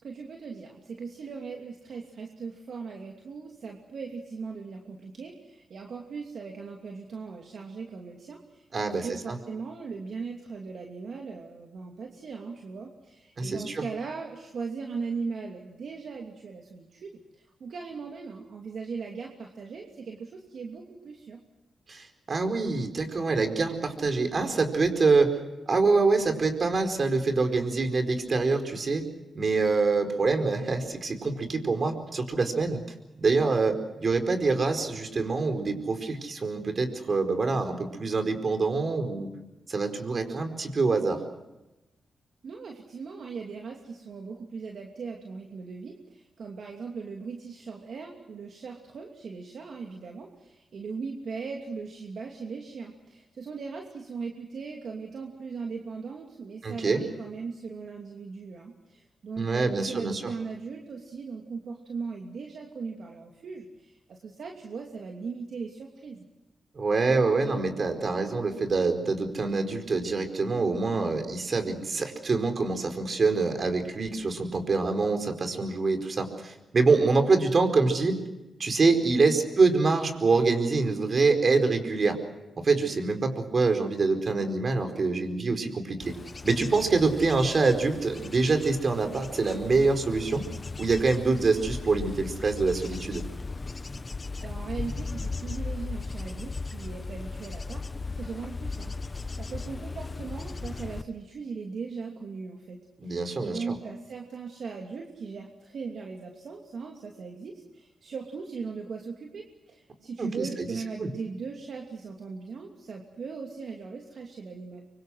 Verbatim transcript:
Ce que tu peux te dire, c'est que si le, re- le stress reste fort malgré tout, ça peut effectivement devenir compliqué, et encore plus avec un emploi du temps euh, chargé comme le tien, Ah parce bah, que c'est ça. forcément, le bien-être de l'animal euh, va en pâtir, hein, tu vois. Ah, Et c'est dans ce sûr. cas-là, choisir un animal déjà habitué à la solitude, ou carrément même hein, envisager la garde partagée, c'est quelque chose qui est beaucoup plus sûr. Ah oui, d'accord, ouais, la garde partagée. Ah, ça peut être, heu ah ouais, ouais, ouais, ça peut être pas mal ça, le fait d'organiser une aide extérieure, tu sais? Mais heu, problème, c'est que c'est compliqué pour moi, surtout la semaine. D'ailleurs, heu, il y aurait pas des races justement ou des profils qui sont peut-être, heu, bah, voilà, un peu plus indépendants ou ça va toujours être un petit peu au hasard? Non, effectivement, hein, il y a des races qui sont beaucoup plus adaptées à ton rythme de vie, comme par exemple le British Shorthair ou le Chartreux chez les chats, hein, évidemment, et le Whippet ou le Shiba chez les chiens. Ce sont des races qui sont réputées comme étant plus indépendantes, mais ça varie OK. quand même selon l'individu, hein. Donc, Ouais, bien euh, sûr, bien ajouter sûr. un adulte aussi dont le comportement est déjà connu par le refuge, parce que ça, tu vois, ça va limiter les surprises. Ouais, ouais, ouais, non, mais t'as as raison, le fait d'a d'adopter un adulte, directement, au moins, heu, ils savent exactement comment ça fonctionne, heu, avec lui, que ce soit son tempérament, sa façon de jouer et tout ça. Mais bon, mon emploi du temps, comme je dis, tu sais, il laisse peu de marge pour organiser une vraie aide régulière. En fait, je sais même pas pourquoi j'ai envie d'adopter un animal alors que j'ai une vie aussi compliquée. Mais tu penses qu'adopter un chat adulte, déjà testé en appart, c'est la meilleure solution? Ou il y a quand même d'autres astuces pour limiter le stress de la solitude? Alors, en réalité, si tu privilégies un chien adulte qui est habitué à l'appart, c'est d'autant plus simple. Parce que son comportement face à la solitude, il est déjà connu en fait. Bien sûr, bien Donc, sûr. tu as certains chats adultes qui gèrent très bien les absences, hein, ça, ça existe, surtout s'ils ont de quoi s'occuper. Si tu OK, veux, ça tu peux existe, même c'est cool. adopter deux chats qui s'entendent bien, ça peut aussi réduire le stress chez l'animal.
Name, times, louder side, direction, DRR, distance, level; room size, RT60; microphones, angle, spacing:
voice 1, 0.0-21.4 42.4-66.2 94.4-97.8 98.1-102.8 103.0-114.9, right 5 dB, 70° right, 1 dB, 2.8 m, -39 dB
voice 2, 8.7-9.4 13.4-13.8 21.9-25.3 25.7-29.0 29.3-32.8 33.2-39.3 39.7-41.2 56.6-57.0 59.4-60.2 66.7-78.2 78.6-82.2 82.6-86.1 86.4-90.4 90.8-93.2 103.0-103.7 110.2-110.7 111.0-111.1, right 3 dB, 50° right, 6 dB, 4.7 m, -25 dB
Bird / Insect / Wind, 86.0-101.0, left 3 dB, 35° left, 1.1 m, -37 dB
25.0 x 24.5 x 6.4 m, 1.0 s
cardioid pair, 60°, 0 cm